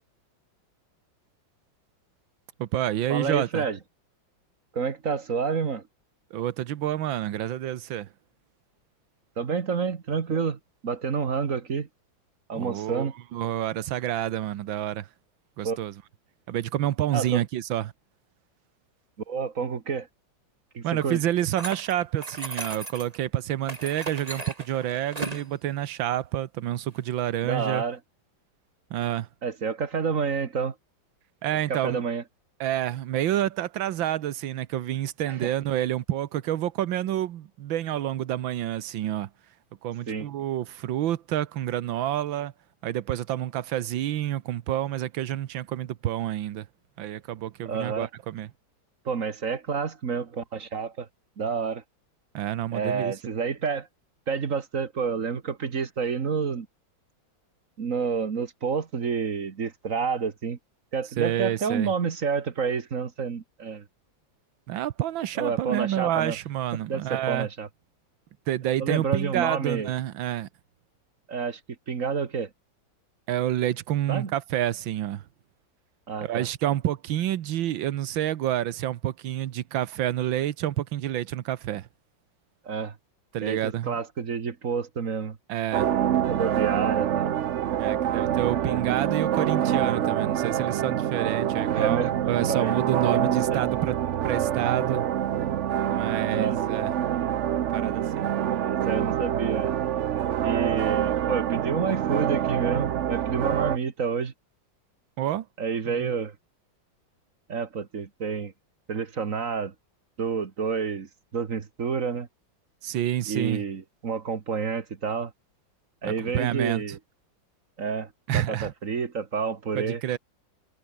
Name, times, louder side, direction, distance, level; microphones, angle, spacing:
voice 1, 2.6-3.6 6.3-8.1 12.5-15.1 15.6-15.9 16.5-17.9 20.8-27.8 28.9-29.3 31.4-32.0 32.6-39.3 39.8-42.5 42.8-46.7 47.0-48.5 52.3-53.1 61.2-61.9 64.7-67.5 68.5-70.5 73.3-75.2 76.2-81.9 83.3-83.9 85.5-85.9 87.8-94.0 94.2-95.0 95.9-96.9 97.7-98.3 105.2-105.5 105.9-106.1 112.8-113.6 116.0-116.8 118.3-118.7 119.7-120.2, right 12 dB, 80° right, 1.7 m, -28 dB
voice 2, 3.1-3.8 4.7-5.8 9.4-11.9 12.5-13.1 15.6-15.8 17.1-17.4 19.3-20.1 20.7-21.2 27.4-28.0 29.4-30.8 31.7-32.2 35.3-35.5 40.1-40.3 47.7-48.1 49.1-51.1 51.4-51.8 52.7-53.9 54.3-56.7 57.8-60.6 60.9-63.9 65.4-66.4 66.9-67.7 68.8-69.9 71.3-71.6 71.9-72.5 74.1-74.3 76.1-76.5 82.7-83.0 83.4-85.4 86.3-87.4 88.6-88.8 91.7-92.1 92.4-92.7 93.0-93.7 96.3-96.6 98.4-99.8 100.4-104.3 105.6-106.4 107.5-108.5 108.9-109.7 110.2-112.3 113.3-115.3 116.0-117.0 117.8-120.2, right 5 dB, 45° right, 1.8 m, -29 dB
Lightmetal armor, 21.6-23.2 23.7-25.5, right 2 dB, 20° right, 2.4 m, -36 dB
sound 1, 85.7-103.8, right 10 dB, 65° right, 0.7 m, -26 dB
omnidirectional pair, 2.1 m